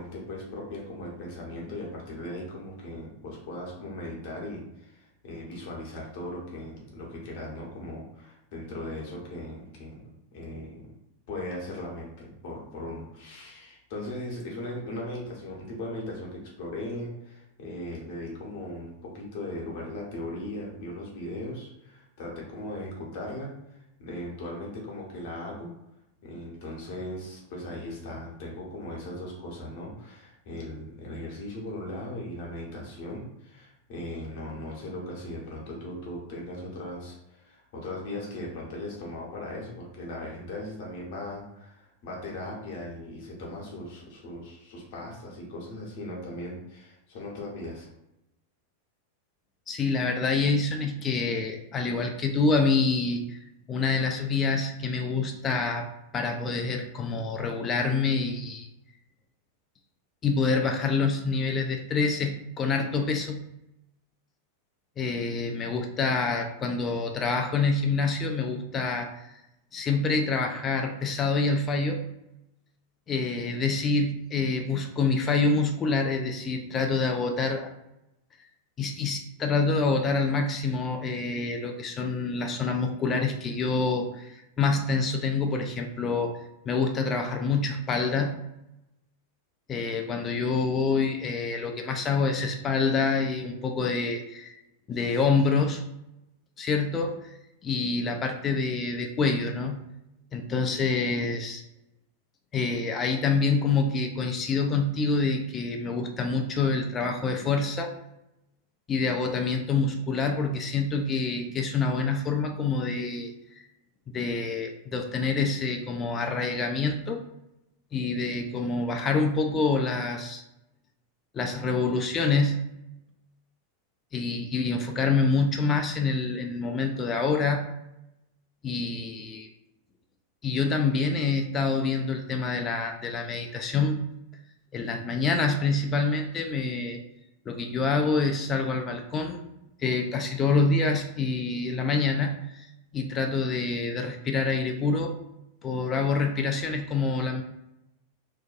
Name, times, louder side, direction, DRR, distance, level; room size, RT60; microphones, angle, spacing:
voice 1, 0.0-10.0 10.3-10.8 11.3-25.7 26.2-47.9, left 1 dB, 50° left, -2 dB, 0.8 m, -38 dB
voice 2, 49.7-53.4 53.7-55.9 56.1-58.7 60.2-63.4 65.0-69.2 69.7-72.0 73.1-77.7 78.8-86.4 86.7-88.3 89.7-94.5 94.9-95.8 96.6-97.2 97.6-99.8 100.3-101.6 102.5-107.9 108.9-113.7 114.1-117.2 117.9-120.4 121.3-122.6 124.1-127.6 128.6-129.5 130.4-134.0 134.7-137.0 137.5-139.4 139.8-142.7 142.9-145.2 145.6-147.4, left 4 dB, 25° left, 3 dB, 0.3 m, -26 dB
2.5 x 2.2 x 2.5 m, 0.87 s
figure-of-eight pair, 90°, 0 cm